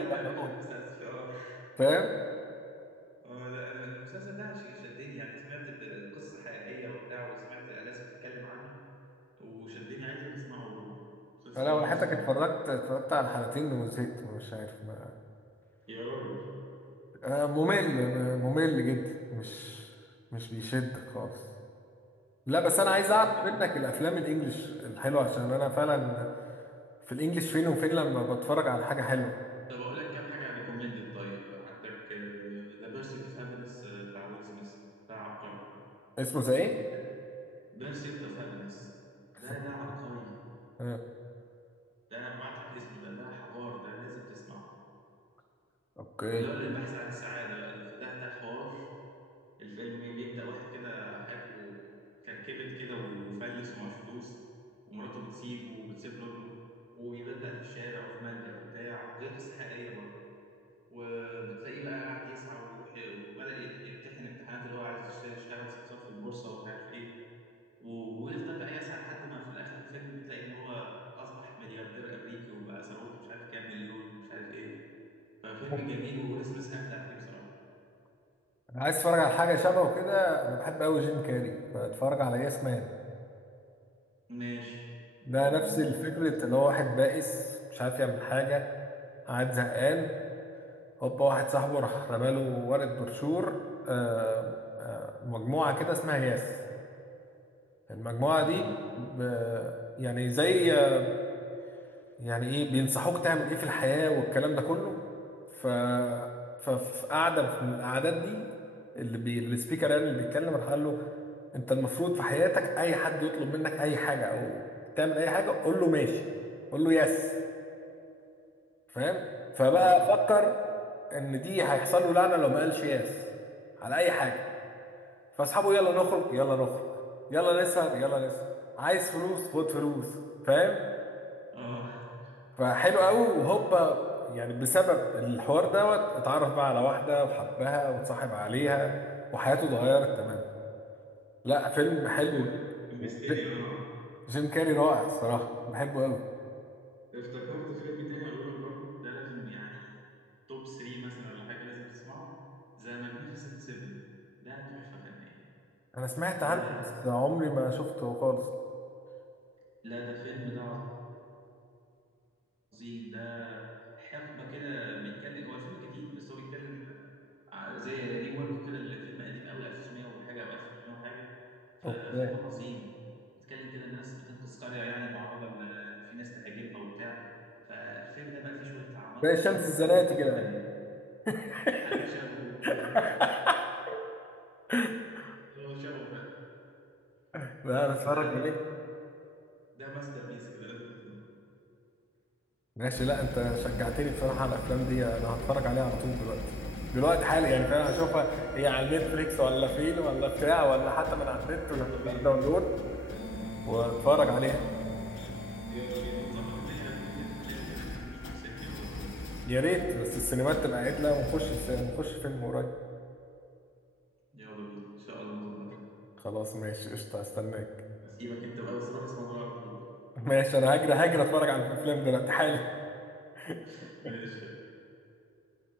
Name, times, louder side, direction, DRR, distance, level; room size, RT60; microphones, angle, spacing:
voice 1, 0.0-1.6 3.2-8.7 9.4-10.9 11.4-12.2 15.9-16.4 23.1-23.5 29.7-34.7 35.1-35.6 37.7-38.9 39.4-40.3 42.1-44.6 46.3-48.9 49.6-51.8 52.2-54.3 54.9-56.5 56.9-60.1 60.9-67.1 67.8-74.7 75.4-77.4 84.3-84.8 85.2-86.0 98.4-98.7 119.8-120.0 131.5-132.4 142.1-142.4 142.9-143.8 147.1-150.0 150.5-152.3 152.8-153.9 154.4-155.3 156.3-156.8 159.8-160.8 162.7-163.6 164.0-167.1 167.5-171.3 171.8-172.9 173.4-177.2 177.7-180.6 181.8-182.9 185.2-186.3 187.8-188.5 189.8-191.2 201.7-202.3 205.7-208.9 214.3-215.8 218.0-219.9 223.6-224.5, right 1 dB, 30° right, -3 dB, 1.8 m, -42 dB
voice 2, 1.8-2.1 11.6-15.1 17.2-19.0 19.3-19.9 20.3-21.3 22.5-26.3 27.1-29.3 36.2-36.8 40.8-41.0 46.0-46.4 78.7-82.9 85.3-88.6 89.3-90.1 91.0-93.6 93.8-96.4 97.9-98.6 99.0-101.2 102.2-105.0 105.6-106.3 106.6-108.5 109.0-111.1 111.5-114.6 115.0-116.2 116.7-117.3 118.9-119.2 119.6-120.6 121.1-123.2 123.8-124.4 125.4-126.8 127.3-128.3 128.8-130.1 130.4-130.8 132.6-138.9 139.3-140.4 141.4-142.5 143.0-143.4 144.3-146.2 155.9-156.6 157.0-158.4 171.8-172.3 179.2-180.5 181.3-182.0 182.6-184.0 184.7-185.4 187.3-188.6 192.8-196.4 196.9-201.9 202.2-202.7 203.7-204.6 209.5-212.7 216.2-217.7 220.2-222.6 223.4-223.6, left 1 dB, 10° left, 6 dB, 0.5 m, -28 dB
sound 1, 192.9-211.8, left 1 dB, 60° left, 1.0 m, -39 dB
19.0 x 7.2 x 2.9 m, 2.7 s
head